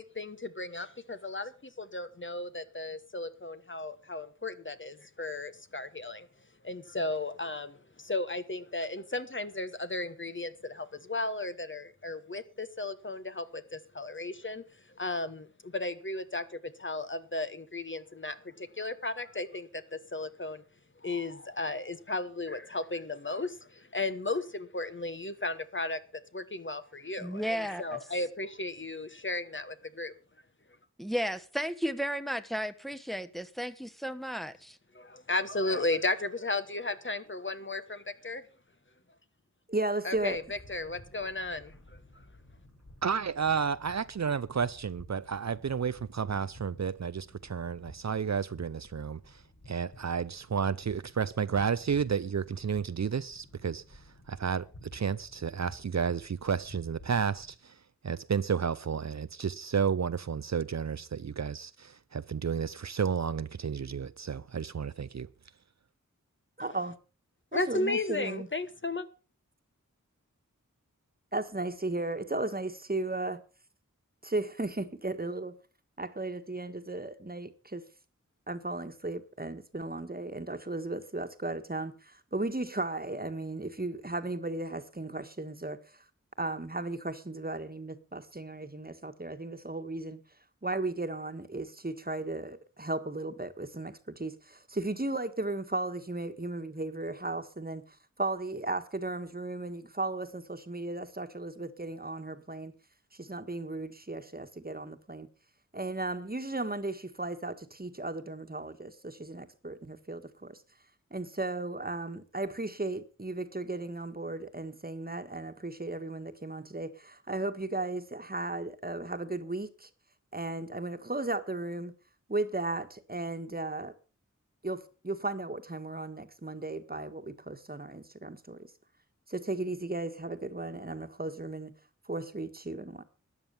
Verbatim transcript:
thing to bring up because a lot of people don't know that the silicone, how, how important that is for scar healing. And so, um, so I think that, and sometimes there's other ingredients that help as well, or that are, are with the silicone to help with discoloration. Um, but I agree with Doctor Patel of the ingredients in that particular product. I think that the silicone is, uh, is probably what's helping the most. And most importantly, you found a product that's working well for you. Yes. And so I appreciate you sharing that with the group. Yes. Thank you very much. I appreciate this. Thank you so much. Absolutely. Doctor Patel, do you have time for one more from Victor? Yeah, let's do it. Okay, Victor, what's going on? Hi, uh, I actually don't have a question, but I I've been away from Clubhouse for a bit, and I just returned, and I saw you guys were doing this room, and I just want to express my gratitude that you're continuing to do this, because I've had the chance to ask you guys a few questions in the past, and it's been so helpful, and it's just so wonderful and so generous that you guys have been doing this for so long and continue to do it. So I just want to thank you. Uh-oh. That's, That's amazing. Nice. Thanks so much. That's nice to hear. It's always nice to uh, to get a little accolade at the end of the night because I'm falling asleep and it's been a long day and Doctor Elizabeth's about to go out of town. But we do try. I mean, if you have anybody that has skin questions or um, have any questions about any myth busting or anything that's out there, I think that's the whole reason why we get on is to try to help a little bit with some expertise. So if you do like the room, follow the Human, Human Behavior House and then follow the Ask a Derms room, and you can follow us on social media. That's Doctor Elizabeth getting on her plane. She's not being rude. She actually has to get on the plane. And um, usually on Monday, she flies out to teach other dermatologists. So she's an expert in her field, of course. And so um, I appreciate you, Victor, getting on board and saying that, and I appreciate everyone that came on today. I hope you guys had uh, have a good week. And I'm going to close out the room with that, and uh, you'll you'll find out what time we're on next Monday by what we post on our Instagram stories. So take it easy, guys. Have a good one, and I'm going to close the room in four, three, two, and one.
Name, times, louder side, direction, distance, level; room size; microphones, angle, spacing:
voice 1, 0.0-6.3 6.6-20.6 21.0-26.0 26.3-30.1 34.9-38.4 40.0-42.0 67.5-69.1, left 2 dB, 40° left, 1.2 m, -35 dB
voice 2, 27.2-28.0 31.0-34.8, equal, ahead, 1.2 m, -34 dB
voice 3, 39.7-40.4 66.6-66.9 67.5-68.5 71.3-73.4 74.2-75.6 76.0-77.8 78.5-85.8 86.4-90.2 90.6-102.7 103.1-105.3 105.7-110.6 111.1-119.9 120.3-121.9 122.3-123.9 124.6-128.7 129.3-131.7 132.1-133.0, right 2 dB, 30° right, 1.5 m, -35 dB
sound 1, 40.1-57.5, left 1 dB, 60° left, 5.9 m, -54 dB
voice 4, 43.0-57.8 58.0-65.3, right 6 dB, 60° right, 0.5 m, -32 dB
13.0 x 9.0 x 6.9 m
wide cardioid pair, 60°, 31 cm